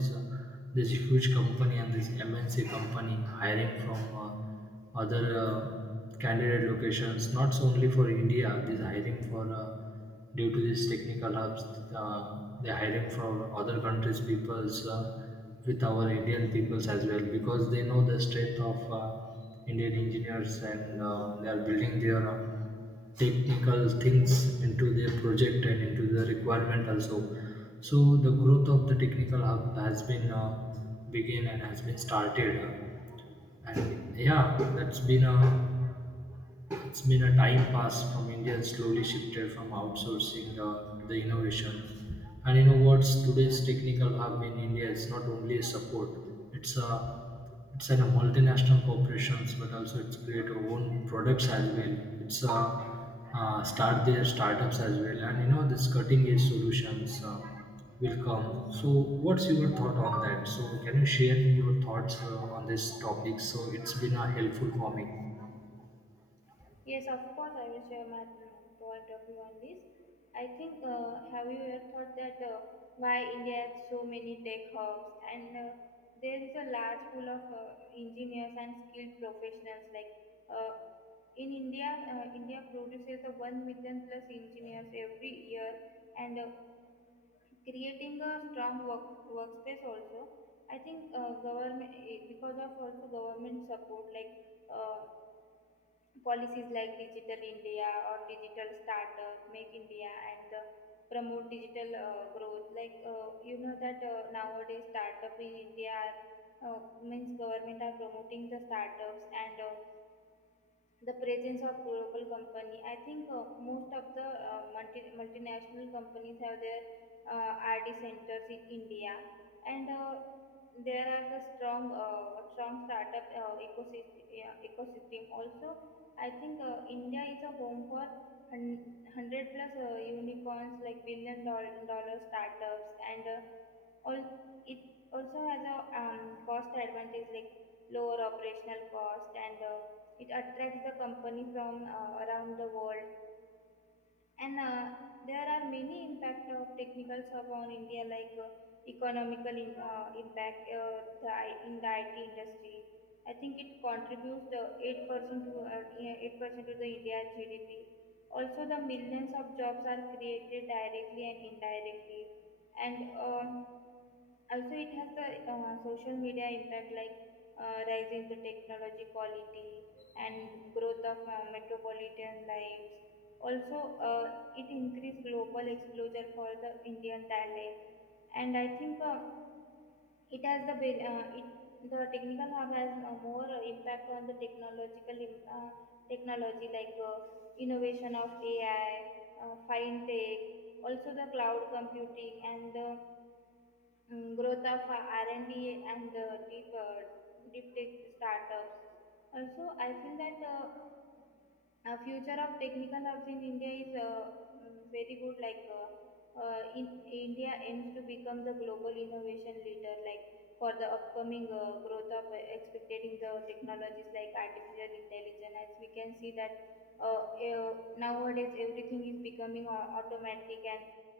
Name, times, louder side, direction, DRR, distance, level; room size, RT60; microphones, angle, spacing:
voice 1, 0.0-4.3 4.9-5.7 6.2-9.7 10.3-11.6 11.9-15.3 15.6-19.1 19.7-22.5 23.2-30.6 31.1-32.8 33.1-33.3 33.6-36.0 36.7-41.9 42.2-47.1 47.7-57.6 57.9-65.5, equal, 5° right, 2 dB, 1.0 m, -29 dB
voice 2, 66.9-69.8 70.3-72.6 73.0-75.8 76.2-80.0 80.5-80.8 81.4-85.8 86.1-86.5 87.7-89.0 89.3-90.3 90.7-94.3 94.7-95.1 96.2-100.7 101.1-106.2 106.6-109.8 111.0-116.8 117.2-119.2 119.6-120.2 120.7-124.0 124.3-125.8 126.2-128.1 128.5-128.8 129.0-133.4 134.0-134.3 134.7-134.8 135.1-137.4 137.9-139.9 140.2-143.0 144.4-144.9 145.2-148.5 148.9-152.8 153.2-157.9 158.3-162.3 162.7-163.6 164.5-167.1 167.6-172.8 173.4-177.8 178.3-179.2 180.3-181.4 181.8-185.7 186.1-187.2 187.6-189.0 189.4-190.4 190.8-193.0 194.1-197.1 197.4-198.8 199.3-200.9 201.8-205.9 206.3-210.2 210.6-216.5 217.0-220.9, left 2 dB, 35° left, 8 dB, 1.0 m, -40 dB
11.5 x 8.9 x 8.0 m, 2.3 s
head